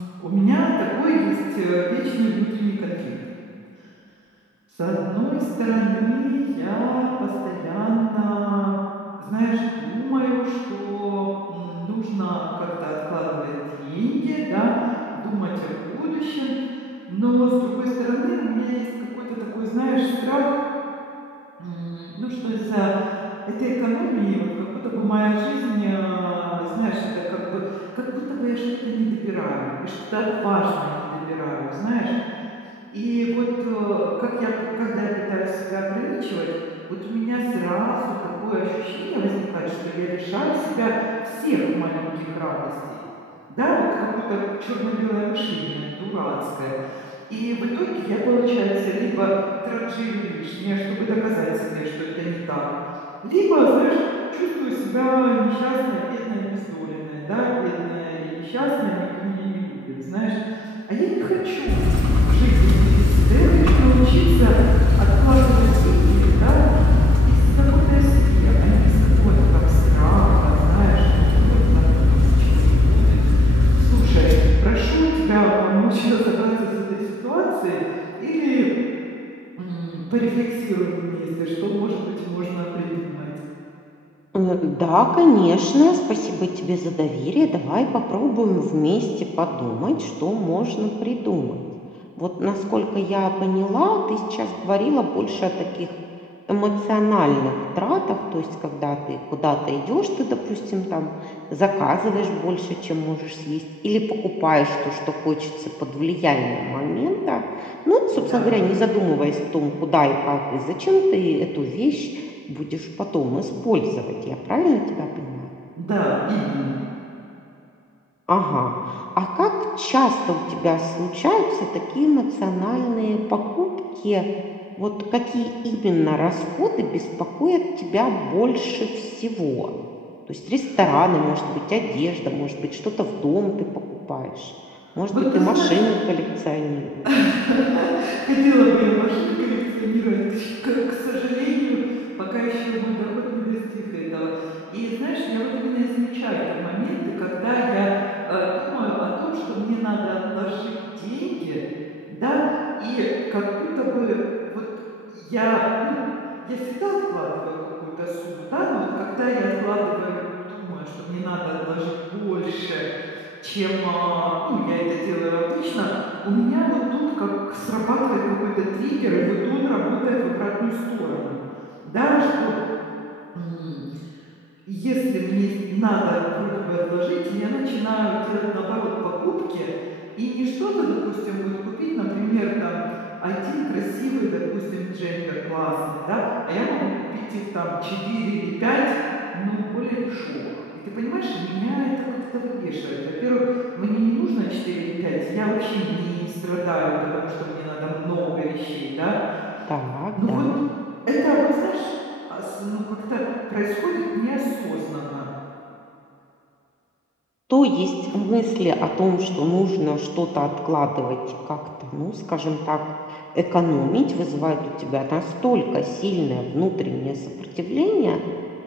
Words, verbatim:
У меня такой есть, э, вечный внутренний конфликт. С одной стороны, я постоянно, знаешь, думаю, что, м, нужно как-то откладывать деньги, да, думать о будущем. Но, с другой стороны, у меня есть какой-то такой, знаешь, страх, м, ну, что из-за этой экономии вот как будто бы моя жизнь, а, знаешь, это как бы как будто бы я что-то не добираю и что-то важное не добираю, знаешь. И вот, э, как я п когда я пытаюсь себя ограничивать, вот у меня сразу такое ощущение возникает, что я лишаю себя всех маленьких радостей. Да, вот какое-то черно-белое мышление дурацкое. И в итоге я, получается, либо транжирю лишнее, чтобы доказать себе, что это не так, либо, знаешь, чувствую себя несчастной, бедной, обездоленной, да, бедная и несчастная, никто меня не любит, знаешь. А я не хочу жить в дефиците, я хочу научиться откладывать деньги, да, из заботы о себе, а не из какого-то там страха, знаешь, что вот там ничего не будет. Слушай, прошу тебя помочь разобраться с этой ситуацией или, м, порефлексируем вместе, что, может быть, можно придумать. Э, Да, конечно, спасибо тебе за доверие. Давай попробуем вместе подумать, что можно придумать. Вот насколько я поняла, ты сейчас говорила больше о таких эмоциональных тратах, то есть когда ты куда-то идешь, ты, допустим, там заказываешь больше, чем можешь съесть, или покупаешь то, что хочется под влиянием момента. Ну, собственно говоря, Да. не задумываясь о том, куда и как и зачем ты эту вещь будешь потом использовать. Я правильно тебя понимаю? Да, именно. Ага. А как часто у тебя случаются такие эмоциональные покупки? Вот какие именно расходы беспокоят тебя больше всего? То есть рестораны, может быть, одежда, может быть, что-то в дом ты покупаешь. Может Вот быть, ты ты знаешь, машины коллекционируешь. хотела бы я машины коллекционировать, к к сожалению, пока еще мой доход не достиг этого. И знаешь, я вот именно и замечаю это моменты, когда я, э, думаю о том, что мне надо отложить деньги, да, и как будто бы вот я, ну, я всегда откладываю какую-то сумму, да, но вот когда я откладываю, думаю, что мне надо отложить больше, чем, а, ну, я это делаю обычно, у меня вот тут как срабатывает какой-то триггер, и вот он работает в обратную сторону. Да, что, м, если мне надо вроде бы отложить, я начинаю делать, наоборот, покупки, и не что-то, допустим, вот купить, например, там один красивый, допустим, джемпер классный, да, а я могу купить их там четыре или пять, ну, более дешевых. И ты понимаешь, меня это как-то выбешивает. Во-первых, мне не нужно четыре или пять, я вообще не страдаю, потому что мне надо много вещей, да. Так, Ну да. вот это вот, знаешь, ас ну, как-то происходит неосознанно. То есть мысли о том, что нужно что-то откладывать, как-то, ну, скажем так, экономить, вызывают у тебя настолько сильное внутреннее сопротивление,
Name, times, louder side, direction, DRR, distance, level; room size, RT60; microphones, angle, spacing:
voice 1, 0.2-3.1 4.8-8.8 9.3-14.7 15.2-16.5 17.1-18.9 19.1-20.5 21.6-23.2 23.6-27.0 27.3-32.1 32.9-34.5 34.8-36.5 37.0-42.6 42.9-43.0 43.6-49.3 49.6-52.6 53.2-54.0 54.3-61.8 62.2-66.6 67.3-74.4 74.6-77.9 78.2-78.7 79.6-83.3 108.3-108.5 115.7-116.8 135.1-135.8 137.0-151.6 152.2-154.2 154.5-154.6 155.1-156.0 156.4-160.2 160.5-171.4 171.8-172.6 173.3-173.8 174.7-178.9 179.2-179.7 180.2-182.8 183.2-188.8 189.3-190.6 190.9-191.9 192.3-199.5 200.2-200.5 201.1-201.9 202.3-203.2 203.5-205.3, right 2 dB, 85° right, -6 dB, 0.9 m, -23 dB
sound 1, 61.7-74.5, left 2 dB, 55° right, 0.8 m, -15 dB
voice 2, 84.3-91.6 92.2-95.5 95.8-95.9 96.5-112.9 113.1-115.5 118.3-119.5 119.8-121.7 121.9-123.7 124.0-124.2 124.8-127.1 127.4-129.7 130.3-133.5 134.1-134.5 135.0-137.1 199.7-200.7 207.5-211.2 211.5-212.8 213.1-217.3 217.6-218.2, left 1 dB, 5° left, 1 dB, 0.3 m, -22 dB
5.8 x 4.8 x 5.4 m, 2.6 s
wide cardioid pair, 65°, 30 cm